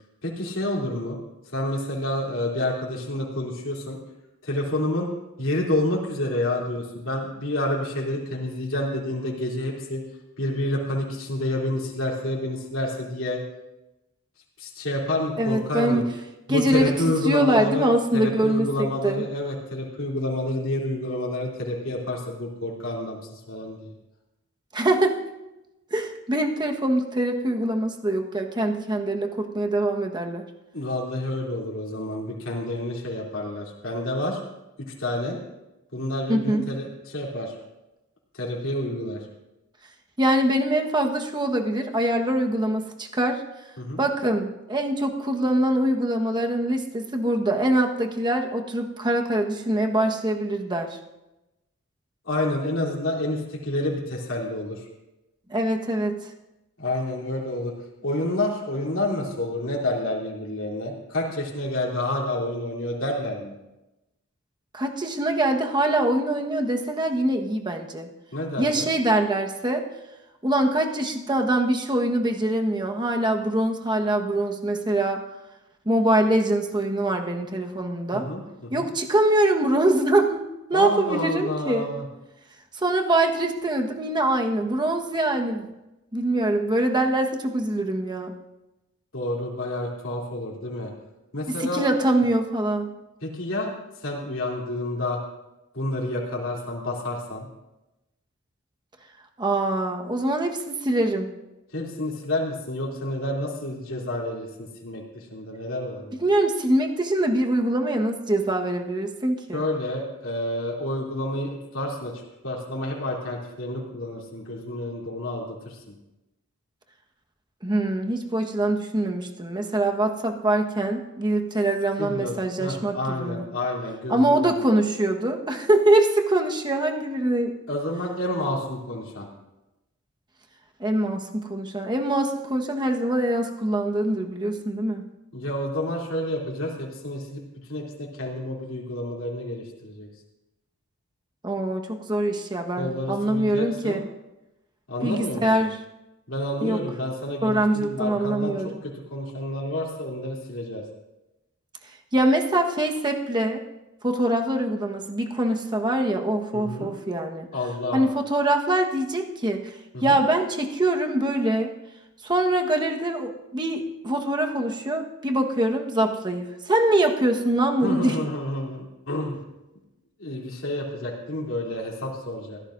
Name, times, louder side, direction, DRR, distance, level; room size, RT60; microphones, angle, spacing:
voice 1, 0.2-1.2 1.5-4.0 4.4-5.1 5.4-10.0 10.4-13.4 14.6-16.0 16.5-17.9 18.1-23.9 30.7-34.4 34.8-35.4 35.9-37.5 38.3-39.2 43.8-44.0 52.2-54.8 56.8-57.7 58.0-63.5 68.3-68.9 78.1-78.9 80.7-82.0 89.1-90.9 91.3-91.8 93.2-93.7 94.0-95.2 95.7-97.5 101.7-106.1 109.5-115.9 122.0-124.6 127.7-129.3 135.3-137.4 137.7-140.1 142.8-144.0 144.9-145.4 146.3-148.5 148.8-150.8 156.5-156.9 157.5-158.0 159.9-160.2 167.8-169.4 170.2-172.6, left 1 dB, 65° left, -4 dB, 3.3 m, -29 dB
voice 2, 15.4-16.0 16.5-16.9 17.2-19.2 24.7-25.2 25.9-30.4 36.3-36.7 40.2-43.4 44.0-51.0 55.5-56.2 64.7-68.1 68.6-69.8 70.4-75.2 75.8-78.3 78.7-80.4 80.7-81.9 82.7-85.7 86.1-88.3 91.5-92.9 99.4-101.3 106.2-109.6 117.6-123.4 124.1-127.5 130.8-135.0 141.4-144.1 145.0-145.8 146.6-146.8 147.4-148.8 152.1-153.6 154.0-157.5 157.9-159.7 160.0-161.7 162.2-168.2, right 1 dB, 20° right, 2 dB, 1.3 m, -23 dB
23.0 x 16.0 x 2.6 m, 0.97 s
head